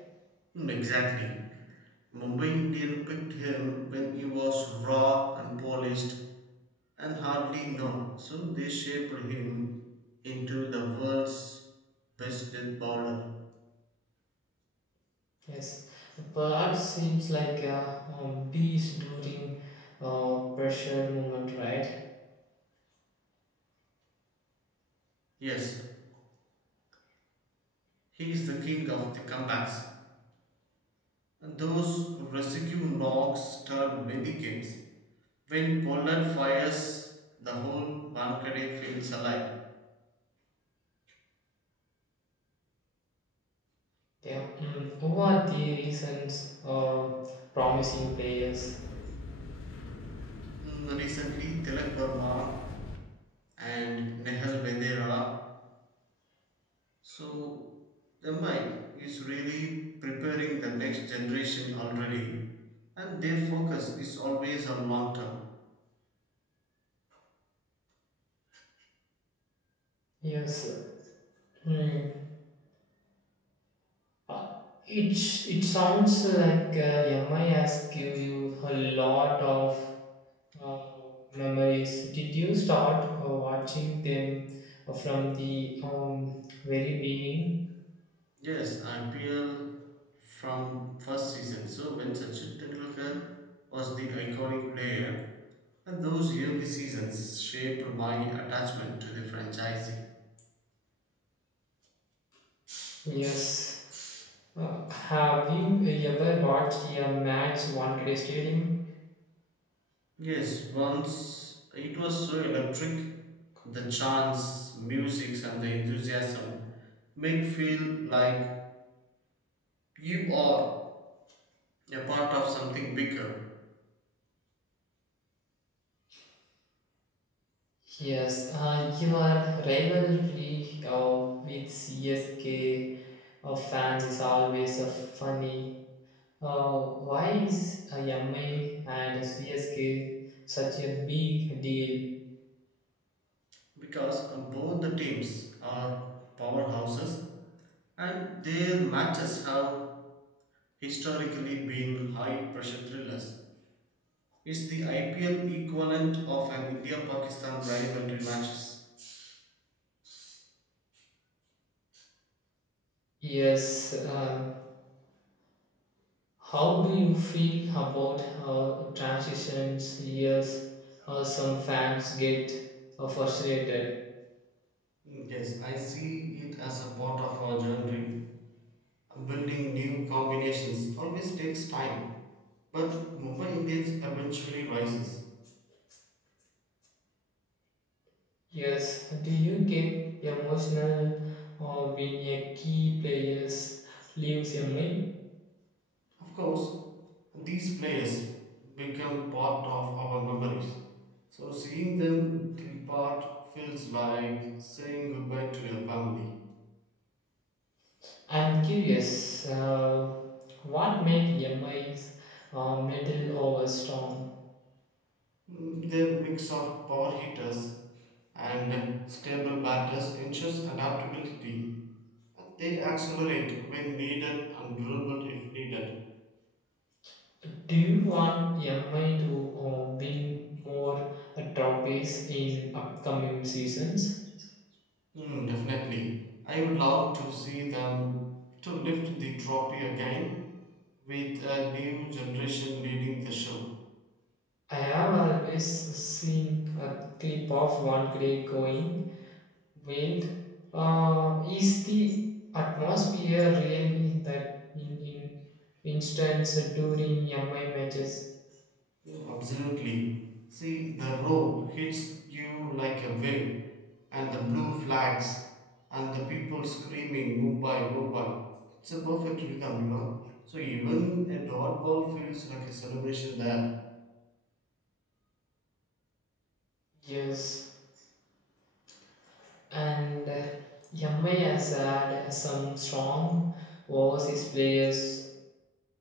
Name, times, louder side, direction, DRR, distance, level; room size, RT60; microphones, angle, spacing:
voice 1, 0.5-1.8 2.1-6.4 7.0-9.8 10.2-11.6 12.2-13.3 25.4-25.9 28.2-29.9 31.4-34.8 35.5-37.1 37.4-39.5 50.5-52.7 53.6-55.5 57.0-57.6 58.2-62.5 63.0-65.4 88.4-89.7 90.3-93.4 93.7-95.3 95.9-100.0 102.7-103.5 103.9-104.3 104.9-105.0 110.2-113.3 113.6-116.6 117.2-118.5 120.0-120.8 121.9-123.4 143.8-147.4 148.0-149.9 150.8-153.3 154.5-159.4 160.1-160.4 161.9-162.0 170.0-170.2 171.0-171.2 175.0-178.4 179.1-182.2 182.7-185.2 196.2-196.8 197.3-198.4 198.6-200.8 201.3-206.3 215.5-217.8 218.3-221.9 222.3-225.9 235.1-240.5 241.1-243.7 246.1-246.2 259.0-263.7 264.1-265.4 265.9-268.4 268.8-270.2 270.5-273.8, right 1 dB, 65° right, 0 dB, 0.5 m, -33 dB
voice 2, 15.5-22.0 44.2-48.8 70.2-70.8 71.6-72.2 74.3-74.5 74.8-79.9 80.5-86.3 86.6-87.5 103.0-103.8 104.5-108.8 126.1-126.2 127.9-135.7 136.4-140.1 140.5-142.1 163.2-164.6 166.4-170.6 171.1-172.6 173.0-173.9 188.5-195.0 208.0-210.2 210.6-214.3 227.0-227.1 227.4-234.1 244.7-249.3 249.8-250.3 250.7-252.2 252.5-254.5 254.7-255.3 255.8-258.2 277.0-277.6 279.4-280.6 280.9-285.3, left 1 dB, 20° left, -3 dB, 0.5 m, -30 dB
sound 1, 47.6-53.0, left 3 dB, 85° left, 0.4 m, -41 dB
2.6 x 2.3 x 4.0 m, 1.1 s
head